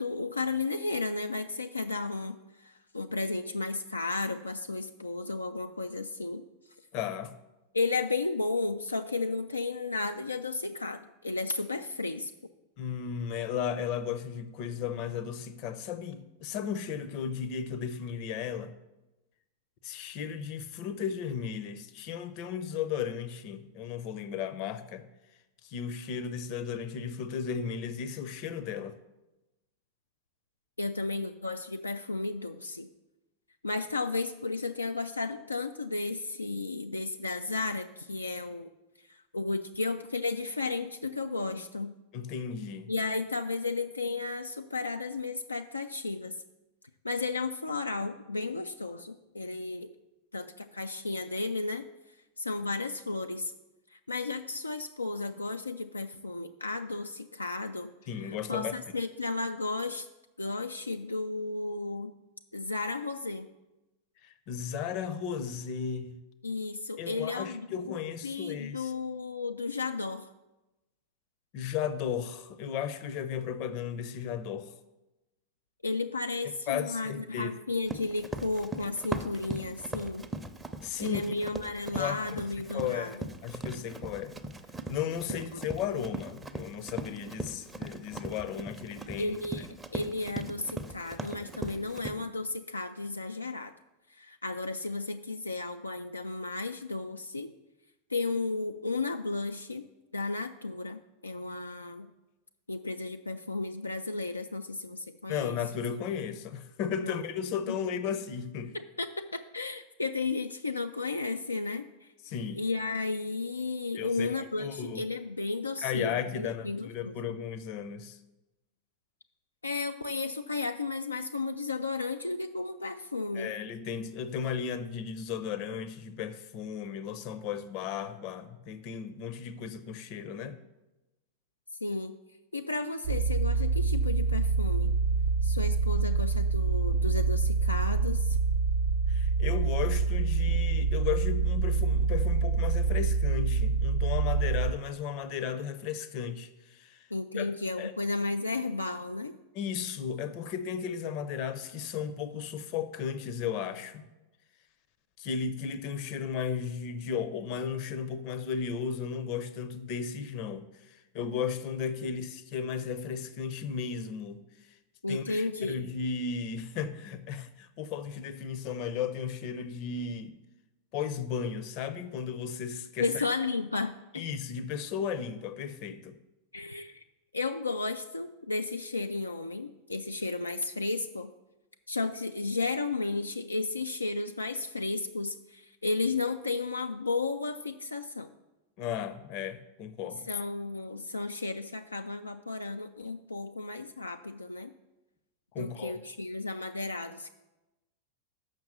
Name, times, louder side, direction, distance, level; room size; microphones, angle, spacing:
voice 1, 0.0-6.4 7.7-12.3 30.8-32.9 33.6-38.7 39.1-41.9 42.9-46.3 47.0-49.9 50.3-51.9 52.4-53.5 53.9-57.9 58.2-60.1 60.4-62.1 62.5-63.5 66.4-67.7 68.2-70.3 75.8-80.3 81.0-83.3 85.3-85.6 89.2-93.7 94.1-97.5 98.1-99.9 100.1-102.1 102.7-105.6 107.0-107.2 108.7-112.1 112.5-117.2 119.6-123.5 131.8-132.2 132.5-135.0 135.4-138.4 147.1-149.3 162.0-162.1 165.0-165.8 173.0-174.2 176.5-177.0 177.3-181.3 181.9-188.3 190.3-194.7 195.6-197.3, left 3 dB, 80° left, 0.3 m, -33 dB
voice 2, 6.9-7.4 12.8-18.7 19.8-25.0 25.6-28.9 42.1-42.9 58.1-58.8 64.2-66.2 67.0-68.9 71.5-74.7 76.4-77.6 80.8-81.2 81.9-82.4 82.7-84.4 84.9-89.4 105.3-108.8 112.3-112.6 114.0-115.1 115.8-118.2 123.3-130.6 139.1-147.1 147.3-147.5 147.8-147.9 149.5-154.1 155.2-164.4 164.7-164.8 165.1-170.4 170.9-173.2 174.1-176.2 188.8-190.3 195.5-196.0, left 7 dB, 45° left, 0.6 m, -35 dB
Run, 77.9-92.1, right 2 dB, 10° right, 0.6 m, -39 dB
sound chamber pt I, 133.0-144.7, right 4 dB, 60° right, 0.3 m, -26 dB
6.6 x 5.9 x 7.3 m
figure-of-eight pair, 90°, 0 cm